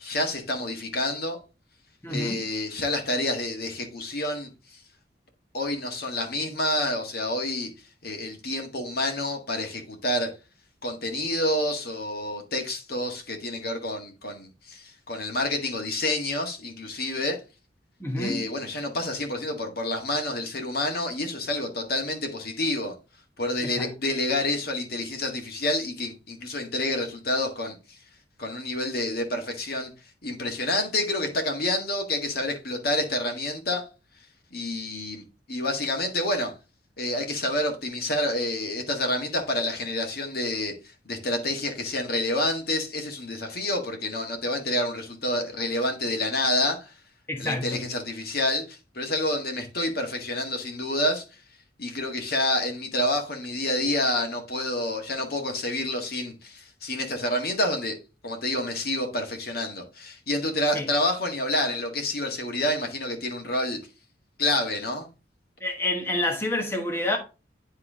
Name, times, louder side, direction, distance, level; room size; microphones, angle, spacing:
voice 1, 0.0-1.4 2.1-4.8 5.5-7.7 8.0-10.3 10.8-17.4 18.1-22.9 23.4-27.8 28.4-29.9 30.2-33.9 34.5-36.5 37.0-40.7 41.1-46.9 47.4-51.2 51.8-58.0 58.2-63.8 64.4-65.1, left 1 dB, 60° left, 1.7 m, -28 dB
voice 2, 2.0-2.4 18.0-18.4 23.6-23.9 47.3-47.9 60.7-60.9 65.6-67.2, left 1 dB, 15° left, 1.1 m, -28 dB
10.5 x 3.6 x 3.6 m
head